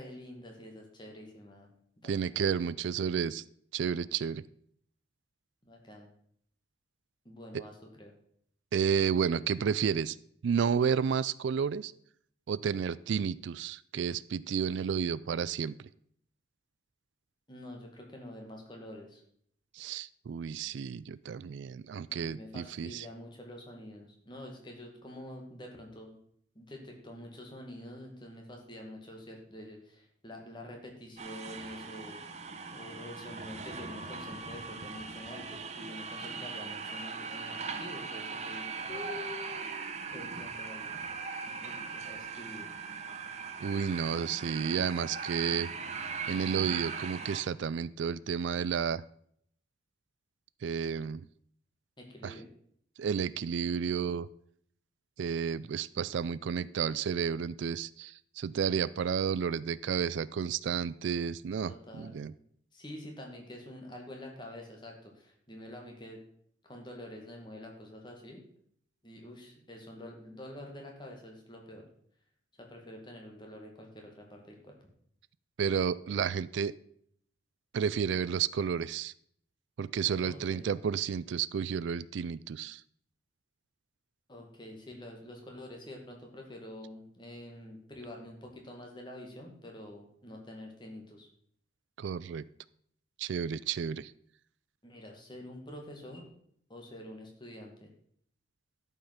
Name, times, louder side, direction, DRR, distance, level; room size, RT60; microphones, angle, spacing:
voice 1, 0.0-1.7 2.0-2.4 5.6-6.1 7.3-8.1 17.5-19.2 22.1-26.2 26.6-32.4 32.7-39.7 40.1-40.9 41.5-42.7 52.0-52.5 61.7-62.2 62.7-66.2 66.7-68.4 69.0-71.8 72.6-74.7 80.2-80.6 84.3-91.3 94.8-96.3 96.7-97.9, left 1 dB, 25° left, 1 dB, 2.0 m, -47 dB
voice 2, 2.0-3.4 3.7-4.4 8.7-10.2 10.4-11.9 12.5-15.7 19.7-23.1 43.6-45.7 46.3-49.0 50.6-51.3 52.2-52.3 53.0-54.3 55.2-62.3 75.6-76.7 77.7-79.1 79.8-82.8 92.0-92.4 93.2-94.1, right 7 dB, 70° right, 19 dB, 0.3 m, -31 dB
sound 1, 31.2-47.4, right 5 dB, 35° right, 0.9 m, -40 dB
12.0 x 5.6 x 5.8 m, 0.67 s
head